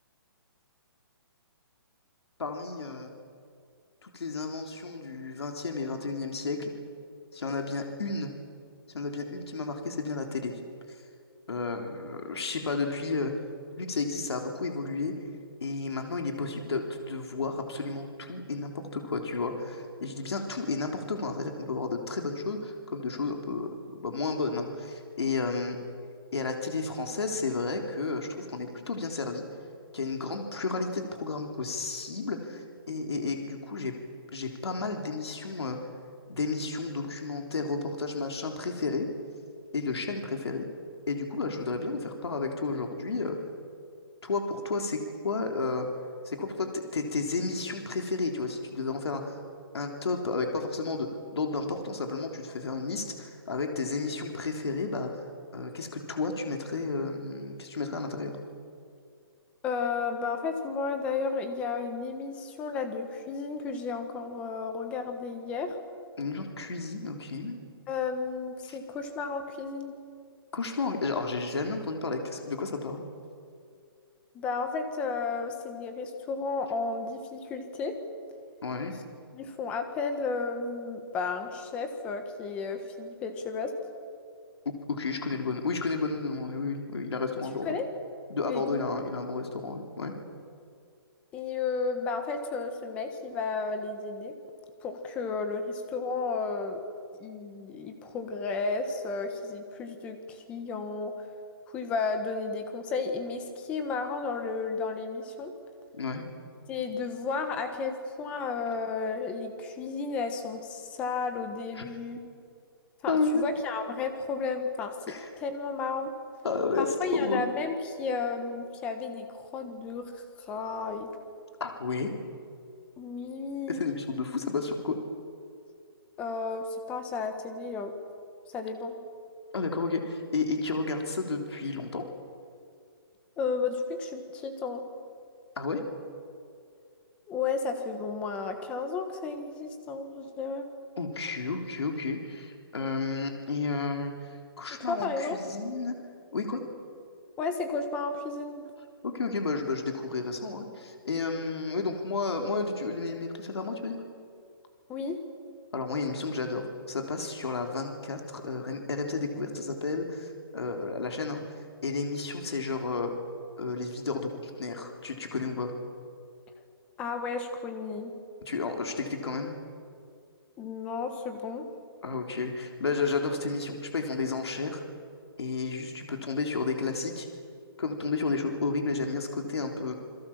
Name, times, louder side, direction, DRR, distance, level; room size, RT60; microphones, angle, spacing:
voice 1, 2.4-3.1 4.0-6.7 7.3-8.3 8.9-10.5 10.9-11.0 11.5-13.3 13.7-15.1 15.6-25.8 26.3-29.4 29.9-33.9 34.3-35.8 36.3-39.1 39.7-40.7 41.1-43.4 44.2-45.9 46.3-49.4 49.7-55.2 55.5-58.4 66.2-67.6 68.6-68.8 70.5-73.0 78.6-78.9 84.7-87.7 88.3-90.1 105.9-106.2 111.8-111.9 113.1-113.4 115.1-115.3 116.4-117.4 121.6-122.1 123.7-125.0 129.5-132.0 135.6-135.8 141.0-146.0 146.3-146.6 149.0-154.0 155.7-163.1 163.6-165.7 168.5-169.5 172.0-174.8 175.4-177.3 177.8-180.0, left 3 dB, 85° left, 3 dB, 3.6 m, -32 dB
voice 2, 59.6-65.8 67.9-70.0 74.3-78.0 79.3-83.7 87.5-87.9 88.4-89.0 91.3-94.4 94.8-96.8 97.2-101.3 101.7-105.5 106.7-112.2 113.0-116.1 116.8-120.1 120.4-121.1 123.0-123.8 126.2-127.9 128.5-129.0 133.4-134.8 137.3-140.7 144.7-145.4 147.4-148.7 154.9-155.2 167.0-168.1 170.6-171.7, left 4 dB, 10° left, 7 dB, 1.3 m, -33 dB
28.5 x 22.5 x 7.4 m, 2.3 s
hypercardioid pair, 180°, 13 cm